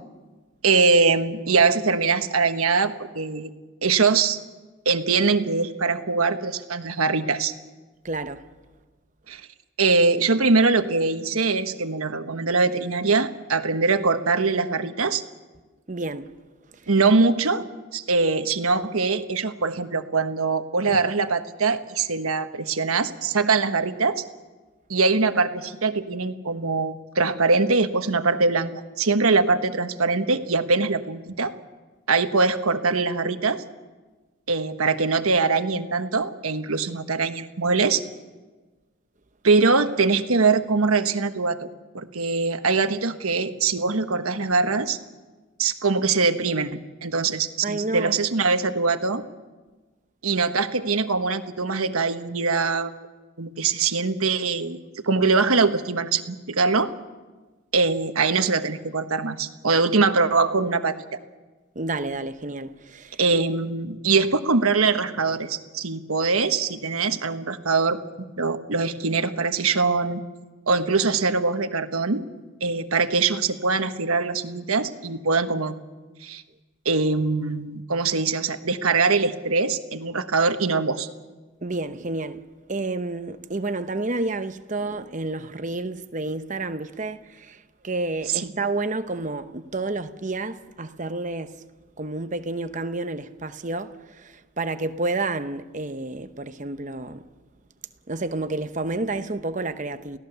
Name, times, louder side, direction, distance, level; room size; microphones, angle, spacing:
voice 1, 0.6-3.5 3.8-4.4 4.8-7.5 9.3-9.4 9.8-15.2 16.9-17.7 17.9-24.2 24.9-28.7 29.0-31.5 32.1-33.6 34.5-38.0 39.4-41.7 41.9-45.0 45.6-49.2 50.2-52.9 53.4-54.8 55.0-56.9 57.7-61.0 63.2-70.2 70.7-72.2 72.6-75.7 76.2-76.4 76.8-81.1 88.3-88.4, right 4 dB, 90° right, 1.3 m, -22 dB
voice 2, 8.0-8.4 15.9-16.3 47.6-48.1 61.7-63.2 81.6-82.4 82.7-91.6 92.0-97.2 98.1-100.2, right 2 dB, 35° right, 0.9 m, -30 dB
29.5 x 17.0 x 6.9 m
head